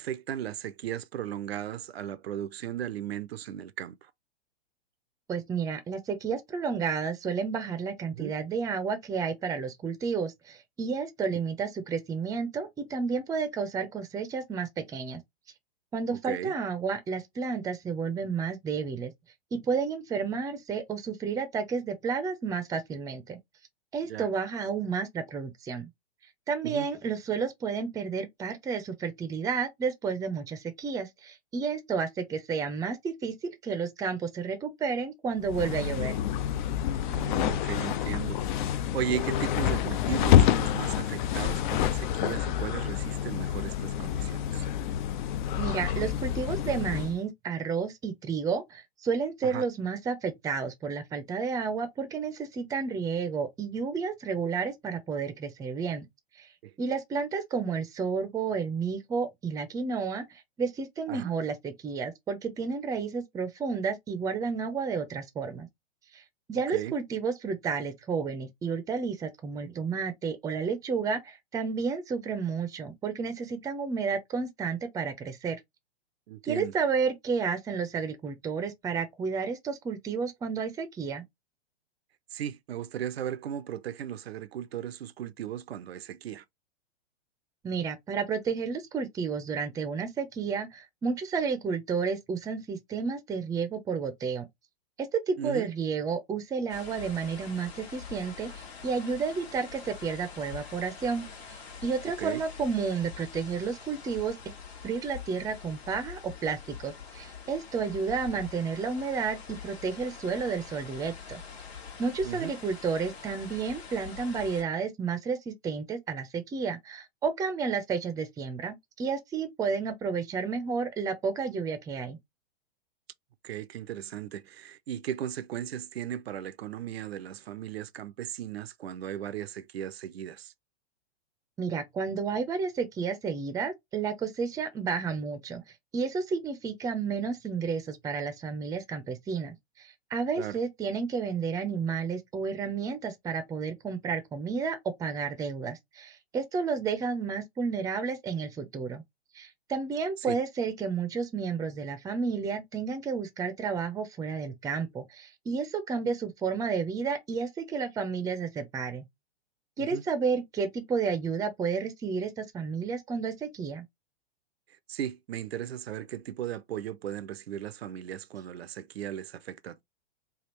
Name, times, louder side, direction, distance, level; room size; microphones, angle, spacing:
voice 1, 0.0-4.1 8.1-8.3 16.1-16.5 24.1-24.3 26.6-26.9 37.0-44.7 49.4-49.6 56.6-56.7 61.1-61.3 66.7-66.9 76.3-76.8 82.3-86.4 95.4-95.7 102.2-102.4 112.2-112.5 123.4-130.5 140.3-140.6 150.2-150.4 159.8-160.0 164.7-169.8, right 10 dB, 70° right, 0.5 m, -36 dB
voice 2, 5.3-15.2 15.9-19.1 19.5-23.4 23.9-25.9 26.5-36.1 45.6-56.0 56.4-56.5 56.8-65.7 66.1-66.2 66.5-75.6 76.4-81.2 87.6-94.5 95.0-101.3 101.8-104.5 104.8-111.4 112.0-122.2 131.6-135.6 135.9-149.0 149.3-159.1 159.8-163.9, right 5 dB, 10° right, 0.5 m, -31 dB
sound 1, 35.4-47.2, left 10 dB, 50° left, 0.4 m, -27 dB
sound 2, 96.7-114.6, left 6 dB, 75° left, 1.3 m, -45 dB
3.4 x 2.3 x 3.0 m
hypercardioid pair, 115°, 32 cm